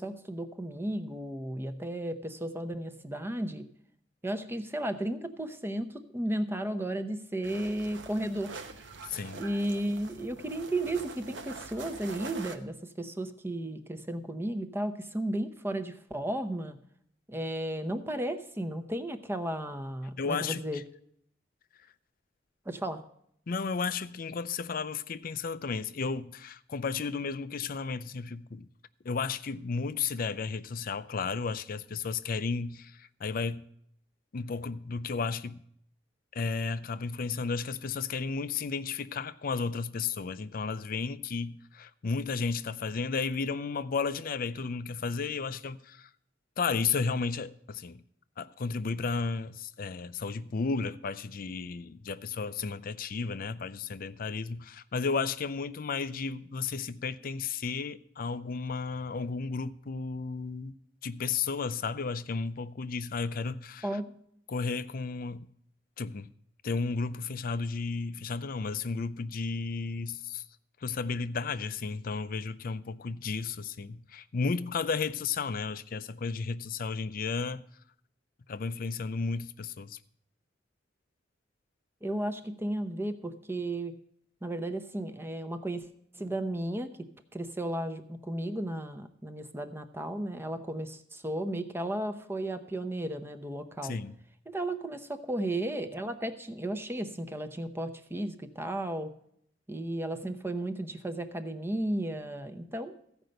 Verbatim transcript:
pessoal que estudou comigo e até pessoas lá da minha cidade, eu acho que, sei lá, trinta por cento inventaram agora de ser corredor. Sim. E eu queria entender se que tem pessoas ali, né, dessas pessoas que cresceram comigo e tal, que são bem fora de forma, é, não parecem, não tem aquela, Eu como é que eu vou acho que. dizer? Pode falar. Não, eu acho que enquanto você falava, eu fiquei pensando também. Eu compartilho do mesmo questionamento, assim, eu fico. Eu acho que muito se deve à rede social, claro. Eu acho que as pessoas querem. Aí vai um pouco do que eu acho que é, acaba influenciando. Eu acho que as pessoas querem muito se identificar com as outras pessoas. Então elas veem que muita gente está fazendo, aí vira uma bola de neve. Aí todo mundo quer fazer. E eu acho que, é- claro, isso é realmente, assim, a- contribui para saúde pública, a parte de, de a pessoa se manter ativa, né? A parte do sedentarismo. Mas eu acho que é muito mais de você se pertencer a alguma, algum grupo de pessoas, sabe? Eu acho que é um pouco disso. Ah, eu quero Pode. correr com, tipo, ter um grupo fechado de, fechado não, mas assim, um grupo de sociabilidade, assim, então eu vejo que é um pouco disso, assim, muito por causa da rede social, né, eu acho que essa coisa de rede social hoje em dia acaba influenciando muitas pessoas. Eu acho que tem a ver, porque, na verdade, assim, é uma conhecida minha que cresceu lá ju- comigo na, na minha cidade natal, né? Ela começou, meio que ela foi a pioneira, né, do local. Sim, Então ela começou a correr, ela até tinha, eu achei assim que ela tinha o porte físico e tal, e ela sempre foi muito de fazer academia. Então,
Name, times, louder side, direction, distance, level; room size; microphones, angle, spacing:
voice 1, 0.0-3.7 4.2-8.6 9.3-16.8 17.3-20.8 22.7-23.0 63.8-64.2 82.0-84.0 84.4-85.9 86.1-94.0 94.5-99.1 99.7-103.0, right 1 dB, 15° right, 0.7 m, -34 dB
sound 1, 7.4-12.6, right 4 dB, 85° right, 1.0 m, -44 dB
voice 2, 9.0-9.4 20.2-20.8 23.5-28.7 29.0-33.6 34.3-35.6 36.3-46.1 46.6-48.0 48.4-60.7 61.0-64.0 64.5-65.5 66.0-66.3 66.6-70.4 70.8-77.6 78.5-80.0 93.8-94.2, left 4 dB, 50° left, 0.5 m, -33 dB
15.0 x 5.3 x 7.8 m
head